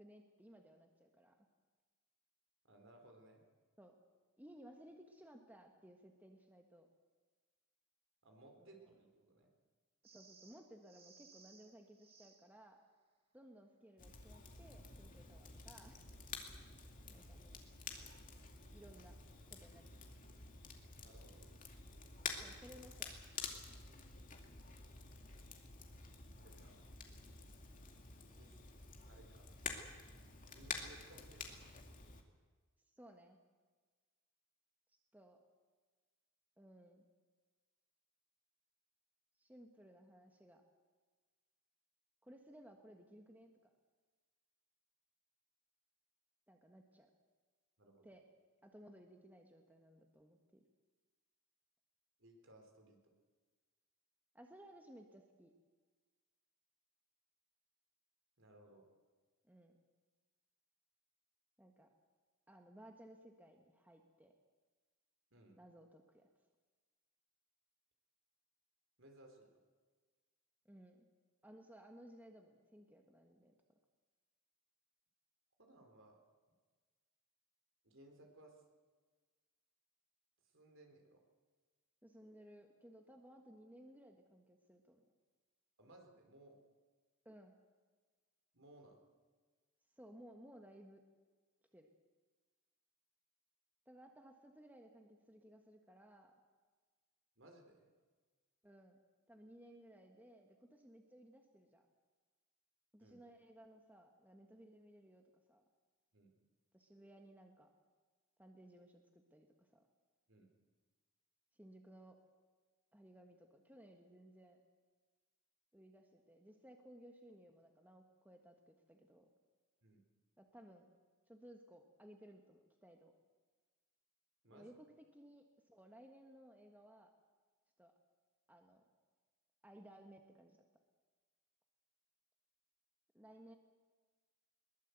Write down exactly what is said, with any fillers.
ねって今ではなっちゃうから。あ、なるほどね。そう。家に忘れてきちまったっていう設定にしないと。あ、持ってたのにってことね。そうそうそう。持ってたらもう結構何でも解決しちゃうから、どんどんスケールが大きくなって、東京タワーとか、なんかもう、いろんなことになります。それもそう。そうね。ちょっと、うん。シンプルな話が、これすればこれできるくねとか、なんかなっちゃう。なるほど。で、後戻りできない状態なんだと思っている。ベイカーストリート。あ、それ私めっちゃ好き。なるほど。うん。なんか、あの、バーチャル世界に入って、うん。謎を解くやつ。珍しいな。うん。あの、それ、あの時代だもんね。せんきゅうひゃく何年とかだから。コナンは、原作はす進んでんねやろ。進んでるけど、多分あとにねんぐらいで完結すると思あ、マジでもう。うん。う、もうなの。そう、もう、もうだいぶ来てる。だからあとはっさつぐらいで完結する気がするから、マジでうん。多分にねんぐらいで、で、今年めっちゃ売り出してるじゃん。今年の映画のさ、なんかネットフリで見れるよとかさ、うん。あと渋谷になんか探偵事務所作ったりとかさ、うん。新宿の張り紙とか、去年より全然売り出してて、実際興行収入もなんか何億超えたとか言ってたけど、うん。多分、ちょっとずつこう、上げてるんだと思う、期待度。マジ予告的に、そう、来年の映画は、ちょっと、あの、間埋めって感じだった。来年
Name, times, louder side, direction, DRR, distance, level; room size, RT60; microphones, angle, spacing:
voice 1, 0.0-1.4 3.8-4.0 4.4-6.9 8.6-8.9 10.1-12.8 13.3-16.0 16.5-17.6 18.7-19.2 19.5-20.2 22.4-23.1 32.9-33.4 35.1-35.4 36.6-37.0 39.4-40.6 42.2-43.7 46.5-47.1 48.0-48.2 48.6-50.6 54.3-55.5 59.5-59.7 61.6-61.9 62.5-64.3 65.6-66.3 70.6-71.1 71.4-73.6 82.0-85.0 87.2-87.5 89.9-91.0 91.7-91.9 93.8-96.3 98.6-99.0 99.3-101.9 102.9-105.2 105.5-105.6 106.7-107.7 108.4-109.9 111.6-112.2 112.9-114.6 115.7-119.3 120.4-120.9 121.3-123.1 124.5-127.1 127.8-127.9 128.5-128.9 129.6-130.6 133.1-133.6, right 1 dB, 10° right, 3 dB, 1.5 m, -60 dB
voice 2, 2.6-3.4 8.2-9.5 21.0-21.5 26.4-26.9 28.4-28.5 29.1-29.5 30.5-31.7 47.8-48.0 52.2-53.0 58.4-58.9 65.3-65.6 69.0-69.5 75.6-76.2 77.8-78.6 80.5-81.2 85.8-86.6 88.5-89.0 97.4-97.9 103.0-103.2 106.1-106.3 110.3-110.5 119.8-120.0 124.4-124.7, right 1 dB, 60° right, 3 dB, 4.3 m, -62 dB
sound 1, 10.0-12.6 16.6-16.9, right 5 dB, 25° right, 2.1 m, -64 dB
Crackle, 14.0-32.2, left 5 dB, 35° left, 2.5 m, -50 dB
22.0 x 20.5 x 8.2 m, 1.4 s
head